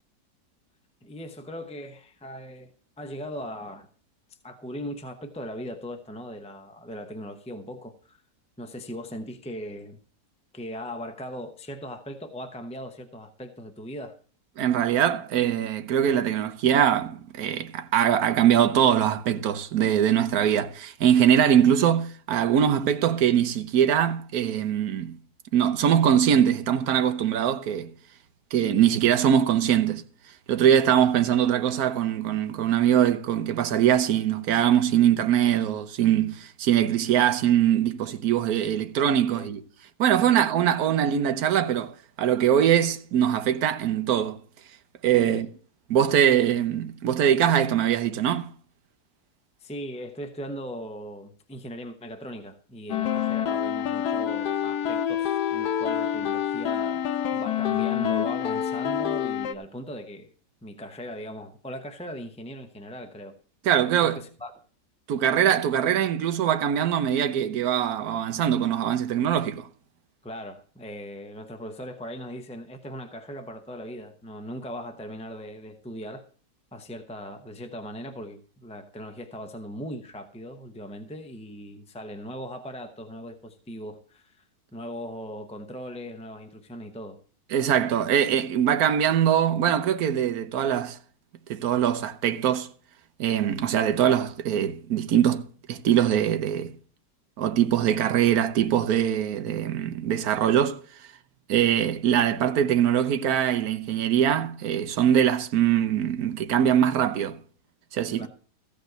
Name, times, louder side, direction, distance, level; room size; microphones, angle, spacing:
voice 1, 1.0-3.9 4.3-8.2 8.6-10.0 10.5-14.2 31.2-31.4 39.3-39.5 40.2-40.5 45.3-45.5 49.6-60.3 60.6-63.4 64.0-64.6 70.2-76.3 76.7-84.5 84.7-87.2 108.1-108.3, equal, 5° left, 0.5 m, -39 dB
voice 2, 14.6-25.2 25.5-27.9 28.5-30.0 30.5-39.6 40.0-44.4 45.0-45.5 45.9-48.5 63.6-64.2 65.1-69.7 87.5-91.0 91.5-92.7 93.2-96.7 97.4-100.8 101.5-107.4 107.9-108.3, right 9 dB, 65° right, 1.2 m, -22 dB
sound 1, 52.9-59.5, left 9 dB, 70° left, 1.3 m, -27 dB
14.5 x 5.2 x 7.9 m
omnidirectional pair, 1.9 m